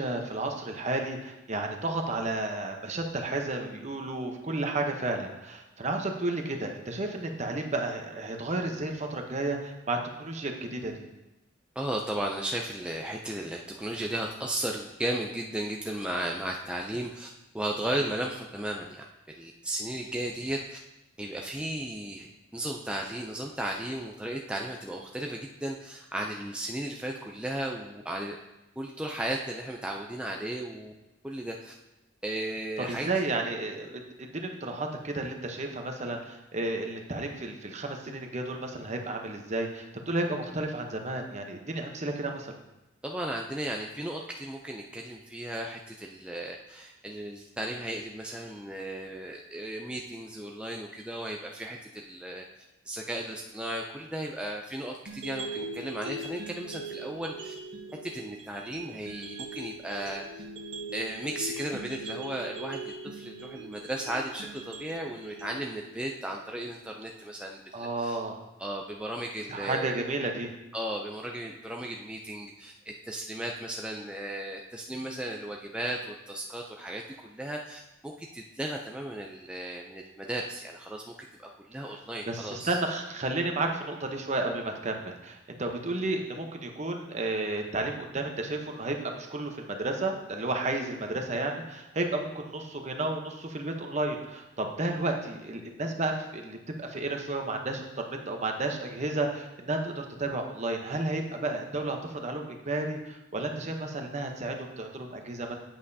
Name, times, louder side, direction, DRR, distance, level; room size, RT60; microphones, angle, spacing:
voice 1, 0.0-11.1 32.9-42.6 67.7-68.4 69.5-70.5 81.9-82.0 82.3-105.6, right 2 dB, 40° right, 3 dB, 0.9 m, -32 dB
voice 2, 11.8-17.3 17.5-19.0 19.4-20.8 21.2-22.3 22.5-28.4 28.8-30.9 31.2-31.7 32.2-33.1 43.0-52.4 52.9-57.5 58.0-60.4 60.9-68.2 68.6-70.0 70.7-72.7 73.0-81.1 81.4-82.8, right 1 dB, 5° right, 0 dB, 0.4 m, -35 dB
sound 1, 55.1-67.1, right 2 dB, 75° right, 1.1 m, -41 dB
8.8 x 7.4 x 2.7 m, 0.96 s
head